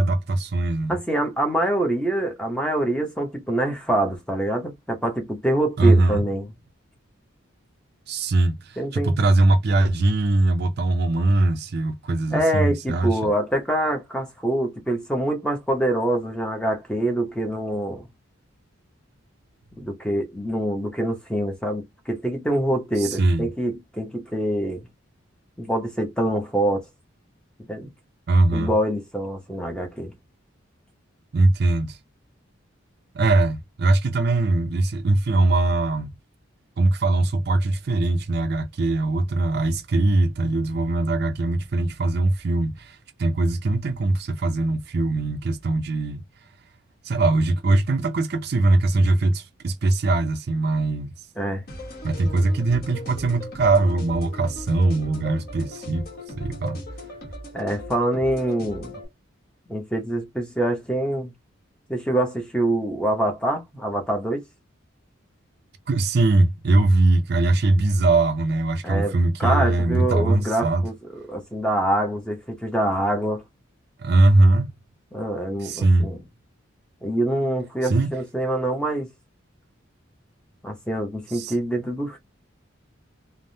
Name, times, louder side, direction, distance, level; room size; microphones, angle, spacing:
voice 1, 0.0-0.9 5.8-6.2 8.1-13.3 23.0-23.5 28.3-28.7 31.3-32.0 33.1-36.1 36.8-46.2 47.0-51.1 52.0-56.1 56.4-56.8 65.9-70.8 74.0-74.7 75.6-76.1 77.9-78.1 81.3-81.5, right 2 dB, 55° right, 0.4 m, -21 dB
voice 2, 0.9-6.5 8.8-9.2 12.3-18.0 19.8-24.8 25.6-26.8 27.7-27.9 28.5-30.1 51.4-51.6 57.5-59.0 59.7-61.3 61.9-64.4 68.8-70.9 71.3-73.4 75.1-76.2 77.0-79.1 80.6-82.2, right 1 dB, 5° left, 0.6 m, -25 dB
sound 1, 51.7-59.1, left 1 dB, 50° left, 1.2 m, -38 dB
3.3 x 2.0 x 2.6 m
head